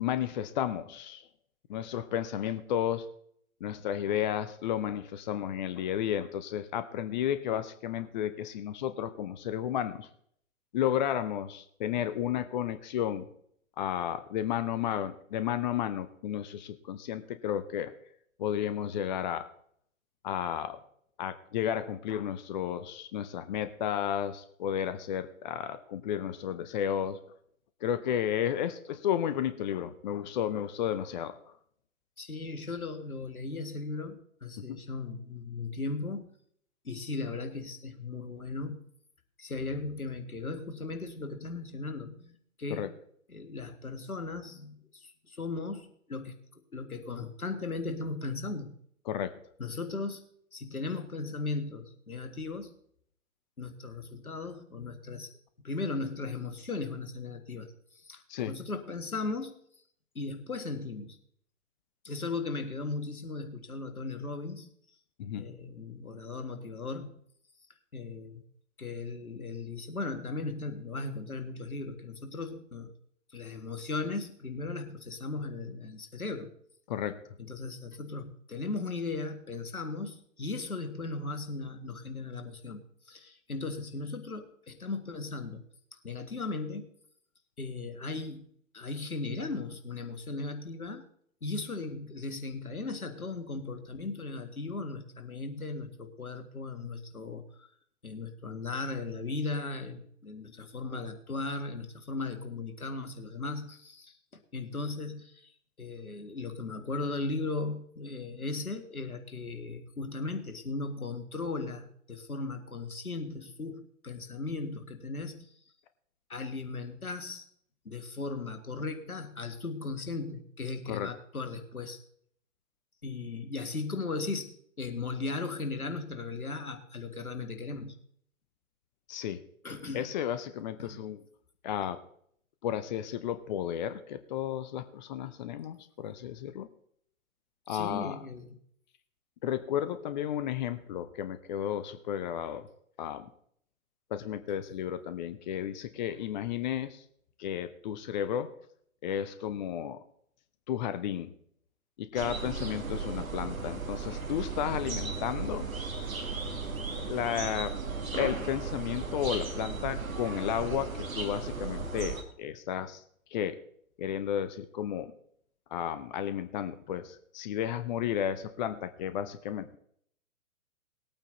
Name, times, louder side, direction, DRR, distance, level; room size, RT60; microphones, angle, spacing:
voice 1, 0.0-1.2 1.7-3.1 3.6-10.1 10.7-13.3 13.8-17.9 18.4-19.5 20.2-20.8 21.2-27.2 27.8-31.4 34.7-34.8 42.7-42.9 49.1-49.3 58.3-58.5 65.2-65.5 76.9-77.2 120.9-121.1 129.1-129.4 129.9-131.2 131.6-132.0 132.6-136.7 137.7-138.1 139.4-142.7 143.0-143.3 144.1-147.0 147.4-148.5 149.0-150.0 150.7-151.3 152.0-155.7 157.1-157.8 158.1-163.0 163.3-163.6 164.0-165.1 165.7-169.8, left 10 dB, 35° left, 11 dB, 0.7 m, -32 dB
voice 2, 32.2-36.3 36.8-38.8 39.4-43.0 43.3-46.4 46.7-48.7 49.6-50.2 50.5-52.7 53.6-55.3 55.6-59.5 60.2-61.2 62.0-64.7 65.4-67.1 67.9-68.4 68.8-72.9 73.3-76.5 77.4-85.6 85.9-86.9 87.6-88.5 88.7-91.1 91.4-97.7 98.0-105.5 105.8-115.5 116.3-117.4 117.9-122.0 123.0-128.0 129.6-130.1 130.8-131.0 137.7-138.6, left 3 dB, 85° left, 7 dB, 1.8 m, -37 dB
sound 1, 152.2-162.2, right 4 dB, 70° right, 2.2 m, -36 dB
19.0 x 9.0 x 4.0 m, 0.66 s
figure-of-eight pair, 120°, 42 cm